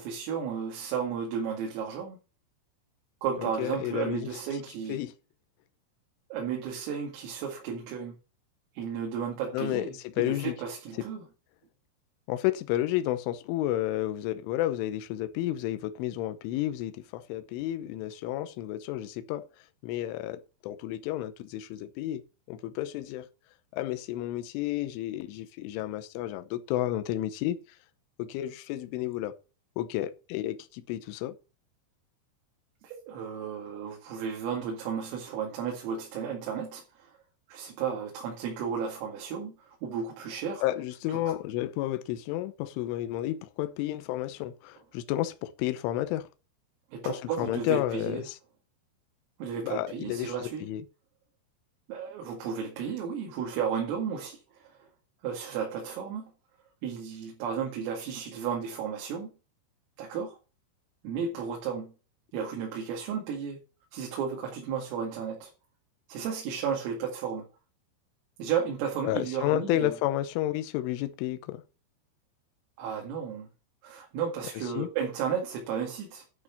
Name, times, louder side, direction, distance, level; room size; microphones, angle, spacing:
voice 1, 0.0-2.2 3.2-5.0 6.3-8.2 8.7-11.2 32.8-37.2 37.5-40.6 41.1-41.3 46.9-48.2 49.4-50.7 51.9-54.9 55.2-56.3 56.8-59.3 60.0-60.4 61.0-61.9 62.3-63.6 63.9-65.5 66.1-67.5 68.4-69.9 72.8-73.5 73.8-76.2, right 7 dB, 85° right, 4.9 m, -33 dB
voice 2, 3.4-4.3 4.9-5.1 9.5-9.9 10.2-10.5 12.3-19.4 19.8-22.2 22.5-23.3 23.7-27.6 28.2-29.4 29.8-31.4 40.6-46.3 47.0-48.4 49.6-50.8 69.0-71.6 74.7-74.9, left 14 dB, 80° left, 3.2 m, -31 dB
11.5 x 6.7 x 5.9 m
omnidirectional pair, 5.8 m